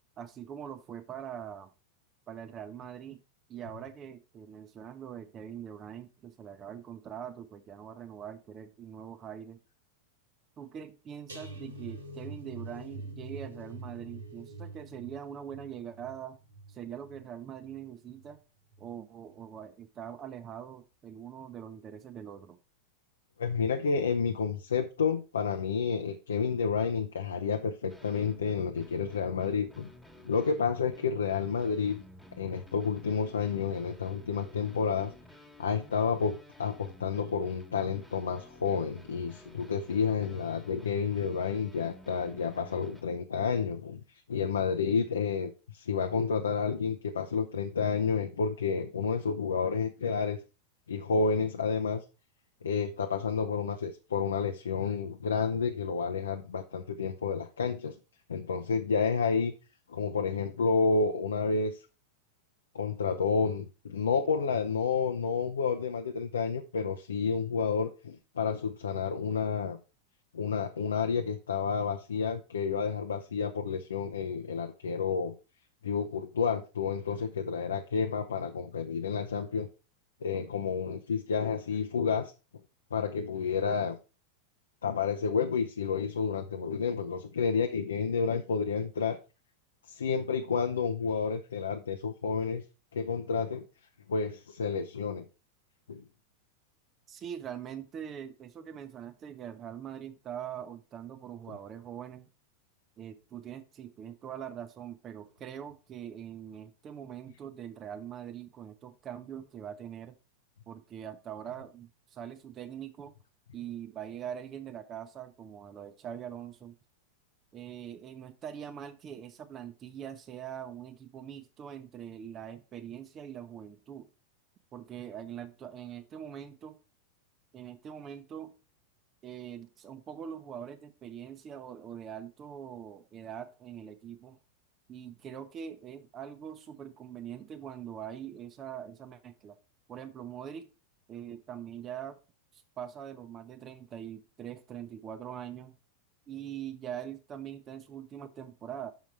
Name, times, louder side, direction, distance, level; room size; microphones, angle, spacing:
voice 1, 0.2-1.7 2.3-3.2 3.5-9.6 10.6-16.4 16.7-18.4 18.8-22.6 97.1-102.3 103.0-110.2 110.7-113.1 113.5-116.8 117.5-124.1 124.7-126.8 127.5-128.6 129.2-134.4 134.9-139.6 139.9-140.7 141.1-142.2 142.5-145.7 146.3-148.9, right 9 dB, 30° right, 0.7 m, -43 dB
sound 1, 11.3-18.4 18.7-19.0 19.4-19.5, right 2 dB, 90° right, 1.3 m, -45 dB
voice 2, 23.4-29.9 30.2-32.0 32.3-35.1 35.6-44.0 44.3-50.4 50.9-52.0 52.6-57.9 58.3-59.5 59.9-61.8 62.7-69.8 70.3-75.3 75.8-79.7 80.2-82.3 82.9-84.0 84.8-89.2 89.9-92.6 92.9-93.6 94.1-95.2 95.9-96.0, left 5 dB, 80° left, 0.6 m, -30 dB
sound 2, 27.9-43.0, left 1 dB, ahead, 1.3 m, -54 dB
6.1 x 5.6 x 4.6 m
hypercardioid pair, 95°, 0 cm